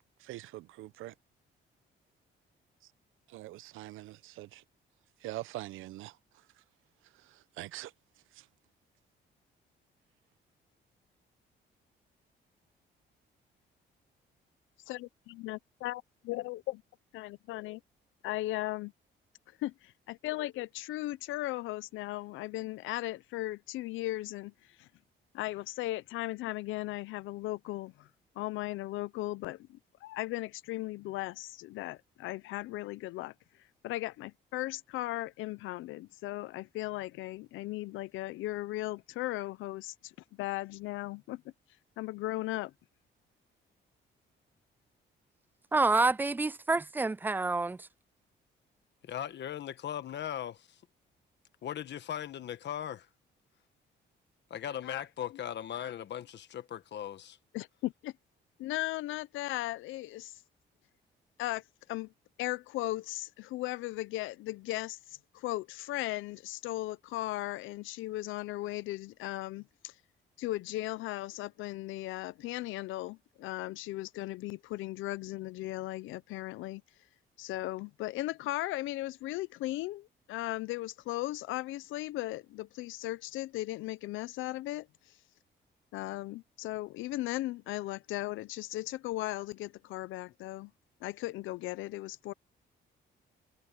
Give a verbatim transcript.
Facebook group, right? All right, with Simon and such. Yeah, I'll find you in there. Thanks. So uh, kind of funny. I um I feel like a true Turo host now. I've been at it for two years, and I will say it time and time again. I have a local, all mine are local, but I've been extremely blessed that I've had really good luck. But I got my first car impounded, so I feel like I, I need like a you're a real Turo host badge now. I'm a grown up. Aw, baby's first impound. Yeah, you're in the club now. What did you find in the car? I got a MacBook out of mine and a bunch of stripper clothes. No, not that. It's uh, um, air quotes. Whoever the get the guest's quote friend stole a car, and she was on her way to um to a jailhouse up in the uh, Panhandle. Um, she was going to be putting drugs in the jail, I, apparently. So, but in the car, I mean, it was really clean. Um, there was clothes, obviously, but the police searched it. They didn't make a mess out of it. Um, so even then I lucked out. It just, it took a while to get the car back though. I couldn't go get it. It was for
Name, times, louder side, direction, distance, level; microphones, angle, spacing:
voice 1, 0.2-1.1 2.8-2.9 3.3-4.6 5.2-6.6 7.0-7.9 8.3-8.5, right 16 dB, 85° right, 0.7 m, -44 dB
voice 2, 14.9-16.6 17.1-17.8 18.2-18.9 19.6-24.9 25.3-28.1 28.4-33.3 33.8-40.1 40.4-41.4 42.0-42.7 54.8-55.0 57.5-58.1 58.6-60.4 61.4-61.6 61.9-62.1 62.4-69.9 70.4-76.8 77.4-85.2 85.9-90.7 91.0-92.3, left 17 dB, 90° left, 0.5 m, -37 dB
voice 3, 45.7-47.9, right 3 dB, 10° right, 0.3 m, -28 dB
voice 4, 49.0-50.8 51.6-53.1 54.5-57.4, left 10 dB, 60° left, 1.3 m, -38 dB
cardioid pair, 90°, 20 cm